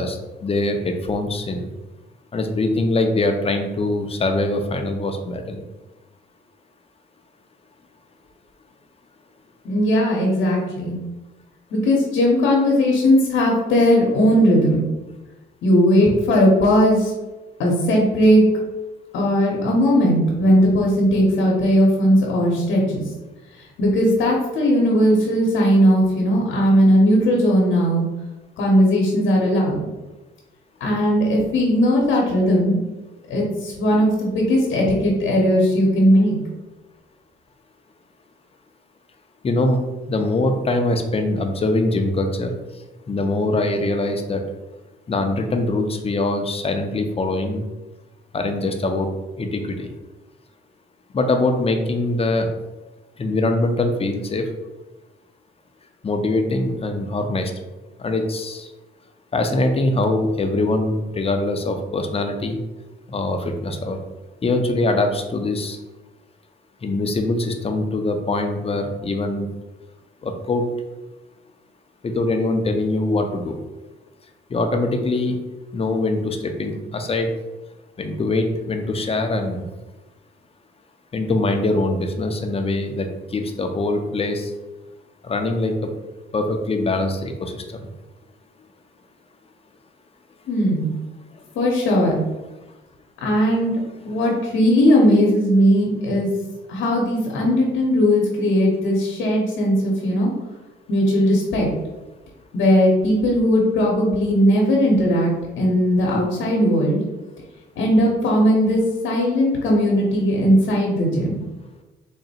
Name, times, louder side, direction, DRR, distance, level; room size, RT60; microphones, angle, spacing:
voice 1, 0.0-1.7 2.3-5.6 39.4-39.8 40.1-42.5 43.1-44.4 45.1-47.6 48.3-49.1 49.4-49.9 51.1-52.5 53.2-54.5 56.0-57.5 58.0-58.7 59.3-62.6 63.1-64.0 64.4-65.8 66.8-69.5 70.2-70.6 72.0-73.6 74.5-75.4 75.7-77.3 78.0-79.6 81.1-84.5 85.2-85.9 86.3-87.6, left 2 dB, 30° left, 5 dB, 0.6 m, -23 dB
voice 2, 9.6-11.0 11.7-14.8 15.6-17.1 17.6-18.4 19.1-23.0 23.8-28.0 28.6-29.8 30.8-32.8 33.3-36.4 90.5-90.9 91.5-92.2 93.2-93.7 94.0-96.3 96.7-100.3 100.9-101.7 102.5-105.3 105.6-107.0 107.8-111.4, equal, 80° left, -2 dB, 0.9 m, -18 dB
3.8 x 2.2 x 4.2 m, 1.1 s
cardioid pair, 90°, 20 cm